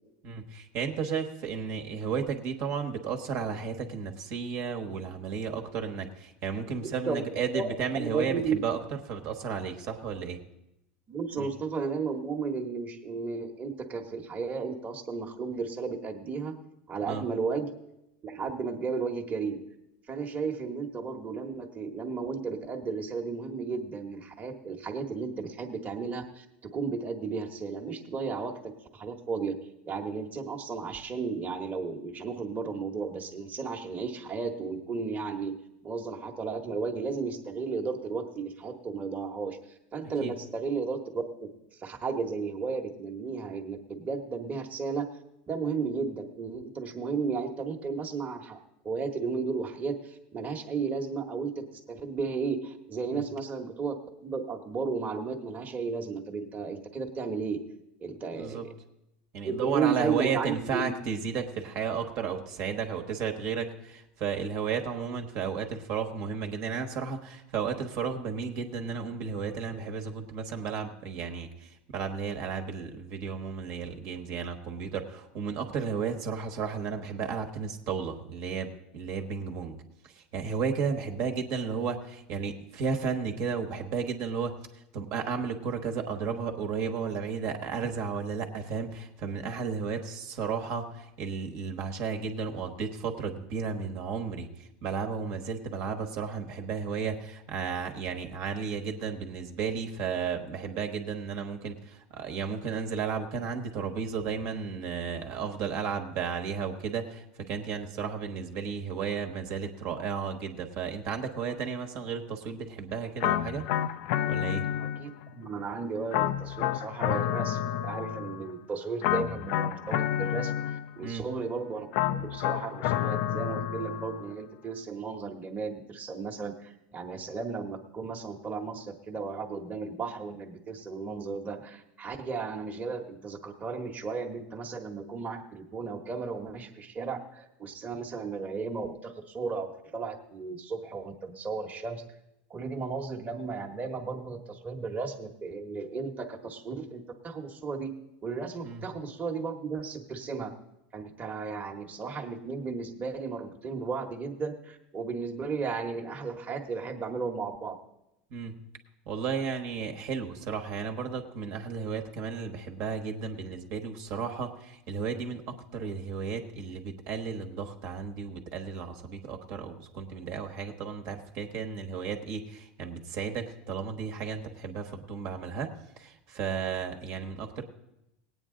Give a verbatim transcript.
إمم، يعني أنت شايف إن هوايتك دي طبعًا بتأثّر على حياتك النفسية والعملية أكتر إنك يعني ممكن بسبب بُص يا إنك قادر مصطفى بتعمل أنا هواية باجي بتحبها أكتر فبتأثّر عليك صح والّا إيه؟ بُص يا إمم، مصطفى أنا دايمًا مؤمن إن مش إن أنت ك في الحياة أنت أصلًا مخلوق لرسالة بتأديها على آه، أكمل وجه لحد ما تقابل وجه كريم. فأنا شايف إن أنت برضه لمّا ت لمّا وأنت بتأدي الرسالة دي مهم جدًا إن الحياة الحاجات اللي أنت بتحب تعملها تكون بتأدي بيها رسالة، مش تضيّع وقتك في حاجات فاضية. يعني الإنسان أصلًا عشان يعني لو مش هنخرج برّه الموضوع، بس الإنسان عشان يعيش حياته ويكون يعني منظّم حياته على أكمل وجه لازم يستغل إدارة الوقت اللي في حياته وما يضيّعهاش. فأنت لمّا أكيد، تستغل إدارة الوقت في حاجه زي هوايه بتنميها انك بتقدم بيها رساله، ده مهم جدا. انت مش مهم يعني انت ممكن بسمع عن ح- هوايات اليومين دول وحاجات ملهاش اي لازمه او انت بتستفاد بيها ايه، زي إمم، ناس مثلا بتقعد تحضر اخبار ومعلومات ملهاش اي لازمه. طب انت انت كده بتعمل ايه؟ انت بالضبط، يعني دَوّر ايه على الفايده هواية انت عندك؟ تنفعك تزيدك في الحياة أكتر أو تساعدك أو تسعد غيرك، فالهوايات عمومًا في أوقات الفراغ مهمة جدًا، يعني أنا الصراحة في أوقات الفراغ باميل جدًا إن أنا أقوم بالهوايات اللي أنا باحبها، إذا كنت مثلًا بالعب يعني بالعب اللي هي الألعاب الفيديو عمومًا اللي هي الجيمز يعني على الكمبيوتر، ومن أكتر الهوايات صراحة، صراحة اللي أنا باحبها ألعب تنس الطاولة اللي هي اللي هي البينج بونج، يعني هواية كده باحبها جدًا اللي هو يعني فيها فن كده وباحبها جدًا اللي هو طب أ أعمل الكورة كذا أضربها قريبة والّا بعيدة، أرزع والّا لأ، فاهم؟ فمن أحد الهوايات الصراحة ال- اللي بعشقها جدا وقضيت فترة كبيرة من عمري بلعبها وما زلت بلعبها الصراحة بحبها هواية ع- يعني عالية جدا بالنسبة لي فبحبها جدا ان انا ممكن آه، يعني ممكن انزل العب وكان عندي ترابيزة دايما آه، افضل العب عليها وكده فكانت يعني الصراحة بالنسبة لي هواية ما زالت رائعة جدا فانت عندك هواية تانية مثلا غير التصوير بتحبها كده او حاجة ولا ايه؟ اكيد طبعاً انا عندي هوايه التصوير بصراحه وهي الرسم. انت عارف ان التصوير دايما بيبقى مرتبط بالرسم. من امم صغري برضه انا بحب بصراحه الرسومات، زي ما قلت لك برضه ان انت ترسم منظر جمال، بترسم مثلا يعني يا سلام لما تكون مثلا طالع مصيف كده وقاعد قدام البحر وانك بترسم المنظر ده. حاجه انا مش قادر، انت ذكرتها لي من شويه ان انت مثلا لما يكون معاك تليفون او كاميرا وماشي في الشارع والسماء مثلا مغيمه وبتاخد صوره، او في طلعت الصبح وانت بتصور الشمس، كل دي مناظر. لما يعني دايما بربط التصوير بالرسم في ان انت كتصوير انت بتاخد الصوره دي، والرسم امم بتاخد الصوره دي برضه بس بترسمها. فانت يعني بصراحه الاثنين بالنسبه لي مربوطين ببعض جدا، وبالنسبه لي يعني من احلى الحاجات اللي بحب اعملهم مع بعض. امم والله يعني حلو الصراحة يعني أنا برضك من أحد الهوايات كمان اللي بحبها جدا بالنسبة لي والصراحة الهواية دي من أكتر الهوايات اللي بتقلل الضغط عندي وبتقلل العصبية أكتر أو بس كنت متضايق أو حاجة طبعا أنت عارف كده كده إن الهوايات إيه يعني بتساعدك طالما دي حاجة أنت بتحبها فبتقوم بعملها ف يعني من أكتر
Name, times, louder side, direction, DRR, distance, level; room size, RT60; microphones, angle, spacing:
voice 1, 0.2-8.8 9.1-10.4 11.4-11.5 17.0-17.2 40.2-40.3 53.1-53.2 58.4-58.7 59.3-79.8 80.0-84.6 84.9-113.7 114.3-114.6 121.0-121.3 148.6-148.9 158.3-158.6 159.1-177.6, right 6 dB, 55° right, 4 dB, 1.2 m, -33 dB
voice 2, 6.8-7.2 7.5-8.6 11.1-16.6 16.9-17.7 18.2-19.6 20.1-29.6 29.8-35.6 35.8-41.5 41.8-45.1 45.5-48.6 48.8-57.6 58.0-58.7 59.4-60.9 114.8-142.0 142.5-147.9 148.2-150.5 150.9-157.8, right 5 dB, 25° right, 1 dB, 1.2 m, -34 dB
sound 1, 113.2-115.3 116.1-118.5 119.0-121.1 121.9-124.3, left 11 dB, 65° left, 0.5 m, -30 dB
18.0 x 8.9 x 3.8 m, 0.86 s
supercardioid pair, 105°, 6 cm